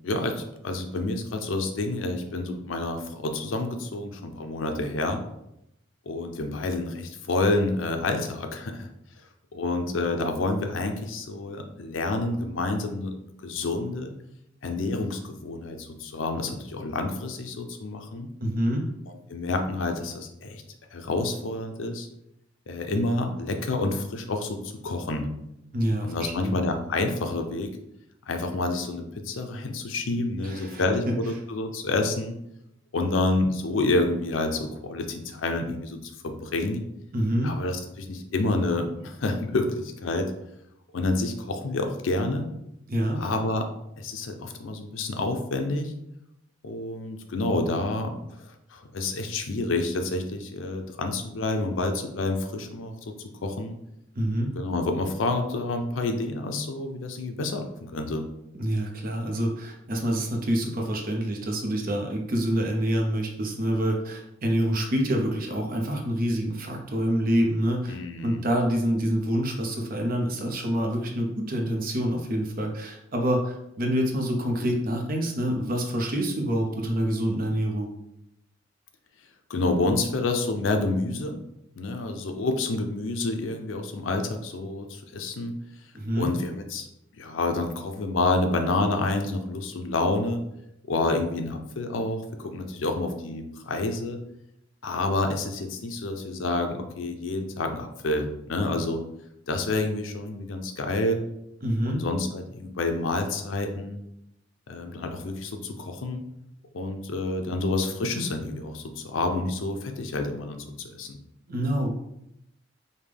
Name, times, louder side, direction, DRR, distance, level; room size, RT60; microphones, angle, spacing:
voice 1, 0.0-5.2 6.1-8.9 9.5-13.1 13.4-14.1 14.6-18.3 19.1-20.6 20.9-22.1 22.7-25.3 26.0-27.7 28.3-32.3 32.9-36.8 37.4-40.3 40.9-42.5 43.2-43.7 44.0-45.9 46.6-48.2 48.7-53.1 53.4-53.7 54.6-58.2 67.9-68.4 79.5-81.4 81.8-85.5 86.1-86.9 87.2-90.4 90.9-94.2 94.8-99.0 99.5-101.2 101.8-104.0 104.7-106.2 106.7-110.6 110.9-111.2, left 2 dB, 80° left, 5 dB, 0.5 m, -28 dB
voice 2, 18.4-18.8 25.7-26.5 30.4-31.1 37.1-37.5 42.9-43.2 54.2-54.5 58.5-68.0 68.2-77.9 85.9-86.3 101.6-102.0 111.5-111.9, equal, 50° right, 2 dB, 0.7 m, -26 dB
5.2 x 2.2 x 3.4 m, 0.81 s
head